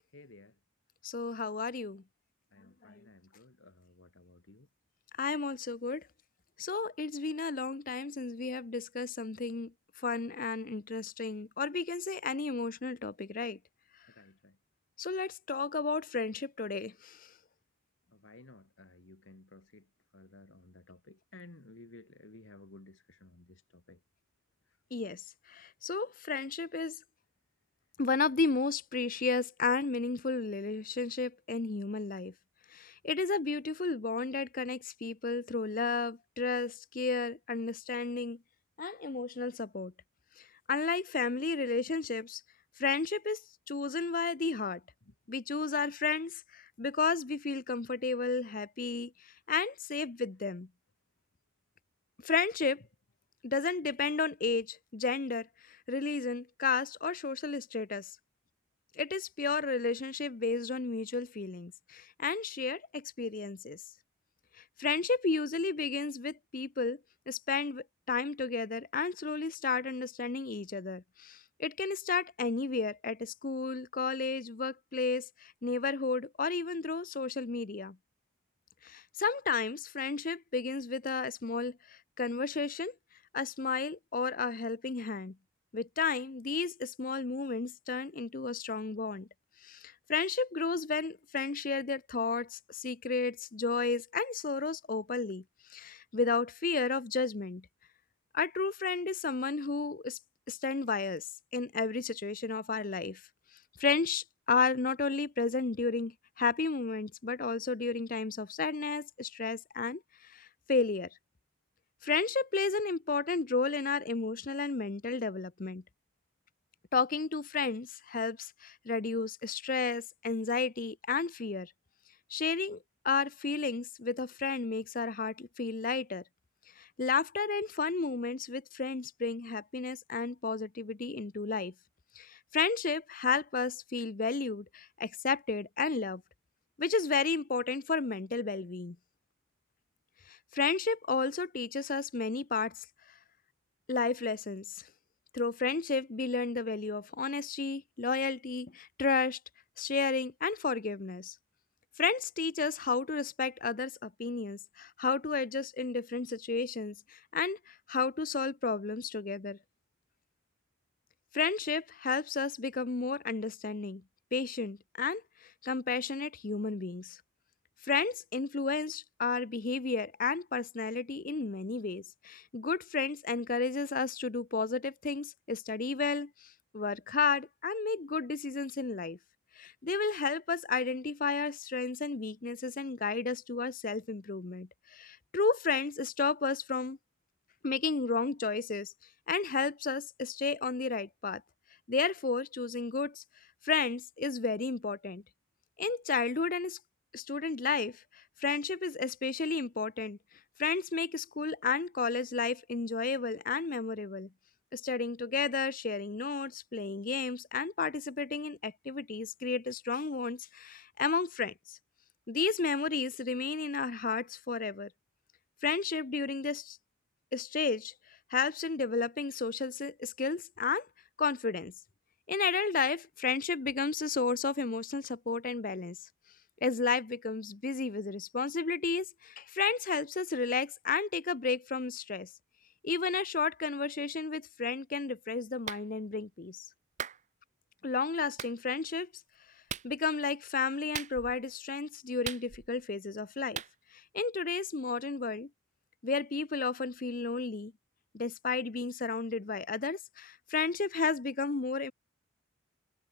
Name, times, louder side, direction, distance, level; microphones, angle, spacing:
voice 1, 0.1-0.6 2.5-4.7 14.1-14.6 18.1-19.9 20.1-24.0 24.7-24.8 45.0-45.1, left 2 dB, 80° left, 1.6 m, -55 dB
voice 2, 1.0-2.0 2.8-3.1 5.2-6.0 6.6-9.7 10.0-13.6 15.0-17.3 24.9-25.2 25.5-27.0 28.0-32.3 32.7-38.4 38.8-39.9 40.7-42.4 42.8-43.4 43.7-44.8 45.3-49.1 49.5-50.7 52.2-52.8 53.4-55.5 55.9-58.1 59.0-63.8 64.8-67.0 67.3-78.0 78.8-82.9 83.3-85.4 85.7-89.3 89.6-95.4 95.7-97.7 98.3-100.2 100.5-103.2 103.8-111.1 112.0-115.8 116.9-121.7 122.3-122.8 123.0-126.2 126.8-131.7 132.2-136.2 136.8-139.0 140.3-142.8 143.9-144.9 145.3-149.4 149.8-151.3 152.0-159.6 161.3-164.0 164.3-167.2 167.8-176.5 176.7-179.2 179.6-187.0 187.6-188.9 189.3-191.4 191.9-193.2 193.6-195.2 195.8-196.8 197.1-198.0 198.4-200.2 200.6-204.3 204.7-211.8 212.3-214.9 215.6-216.8 217.3-217.9 218.3-220.9 221.2-221.7 222.3-226.0 226.6-232.3 232.8-236.7 237.8-239.1 239.8-243.6 244.1-245.5 246.0-247.7 248.1-251.9, left 4 dB, 45° left, 0.6 m, -32 dB
Clapping, 235.7-235.8 237.0-237.2 238.4-238.5 239.7-239.9 240.9-241.4 242.2-242.8 243.6-243.7, right 8 dB, 40° right, 0.7 m, -38 dB
head